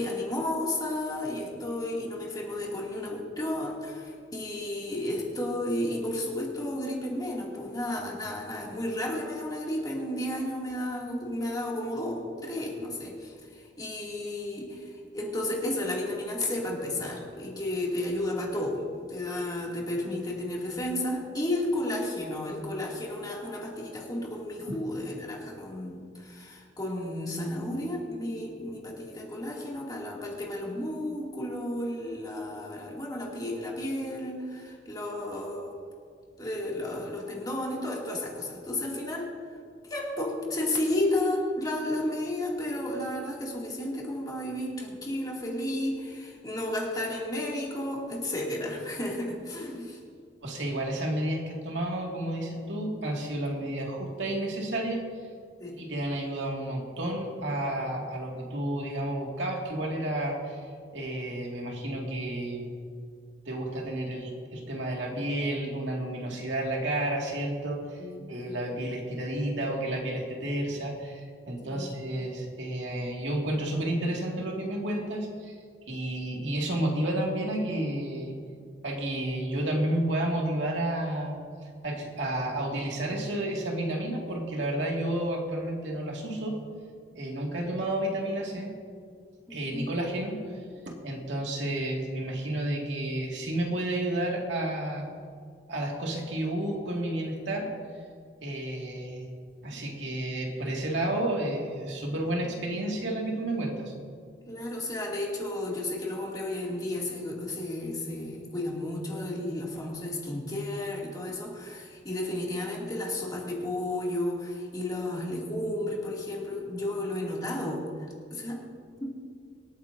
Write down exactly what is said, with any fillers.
animosa y estoy y no me enfermo de con ni una cuestión y estoy, y por supuesto gripe menos, pues nada, nada, nada. Es muy raro que me dé una gripe, en diez años me, da, me ha dado como dos, tres, no sé. Y entonces esa es la vitamina C para empezar y que te ayuda para todo, te, da, te permite tener defensa. Y el colágeno, el colágeno, una, una pastillita junto con mi jugo de naranja con, con zanahoria, mi, mi pastillita de colágeno para, la, para el tema de los músculos, la, bueno, la piel, la piel los, eh, los, los tendones, todas, todas esas cosas. Entonces al final, tiempo, sencillita las, las medidas, pero la verdad que es suficiente como para vivir tranquila, feliz, no gastar en médico, etcétera. O sea, igual esas medidas que has tomado, como dices tú, han sido las medidas justas y necesarias y te han ayudado un montón a, a lo que tú, digamos, buscabas, que igual era, eh, me imagino que te gusta tener el, el tema de la piel, una luminosidad en la cara, ¿cierto? Eh, la piel estiradita o que la piel esté tersa. Entonces, eh, yo encuentro súper interesante lo que me cuentas y, y eso motiva también a que, a que yo también me pueda motivar a, a, a utilizar eso, esas vitaminas, porque la verdad yo actualmente no las uso, eh, nunca he tomado vitamina C eh, ni colágeno, entonces me imagino de que sí me puede ayudar a, a las cosas que yo busco en mi bienestar. Eh, así que por ese lado, eh, súper buena experiencia la que tú me cuentas. Claro, o sea, de hecho, yo sé que los hombres hoy en día se, se, se cuidan mucho de los famosos skincare y todo eso, y definitivamente las sopas de pollo y las legumbres, por ejemplo, yo lo he notado. O sea,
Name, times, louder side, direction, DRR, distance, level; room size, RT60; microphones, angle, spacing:
voice 1, 0.0-35.7 36.4-39.3 39.9-50.0 55.6-55.9 68.0-68.6 71.7-71.9 89.5-89.9 104.5-118.6 119.0-119.1, left 1 dB, 20° left, -3 dB, 2.6 m, -33 dB
voice 2, 50.4-55.0 55.8-60.6 60.9-62.7 63.5-68.0 68.3-75.5 75.9-78.4 78.8-86.6 87.1-88.7 89.5-90.4 91.0-95.1 95.7-97.7 98.4-99.3 99.6-103.9, right 1 dB, 85° right, -1 dB, 2.2 m, -31 dB
25.5 x 8.7 x 2.7 m, 2.1 s
head